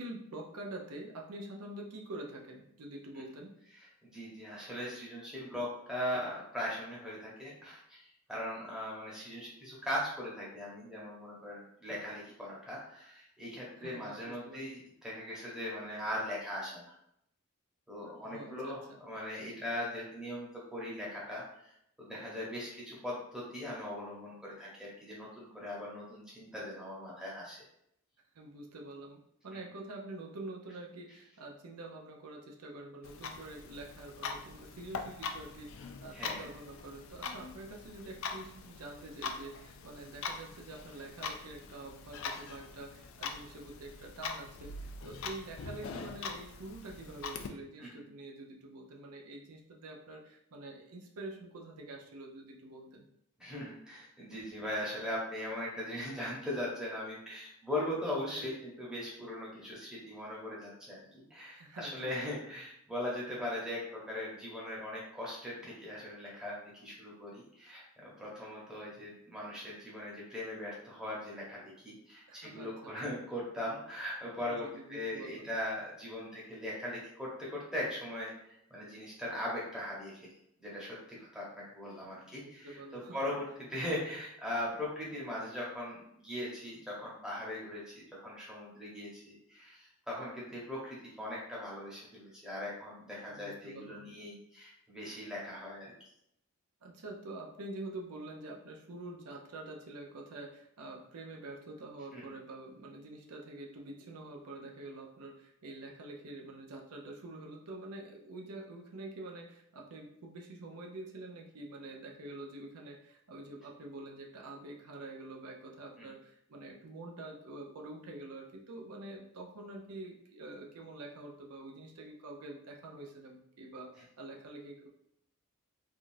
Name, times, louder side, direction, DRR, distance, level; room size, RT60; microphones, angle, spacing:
voice 1, 0.0-3.5 13.8-14.6 18.1-19.0 28.3-29.2 29.4-53.0 61.4-62.3 72.3-72.9 74.4-75.5 82.3-83.2 93.3-94.1 96.8-124.9, right 2 dB, 90° right, 0 dB, 0.6 m, -46 dB
voice 2, 4.0-16.8 17.9-21.7 22.0-27.6 29.5-29.6 36.1-36.5 47.8-47.9 53.4-80.3 80.6-95.9 102.1-102.2, left 1 dB, 5° right, -6 dB, 0.8 m, -40 dB
Clock, 33.0-47.5, left 5 dB, 65° left, 0.3 m, -43 dB
3.6 x 2.4 x 2.6 m, 0.75 s
head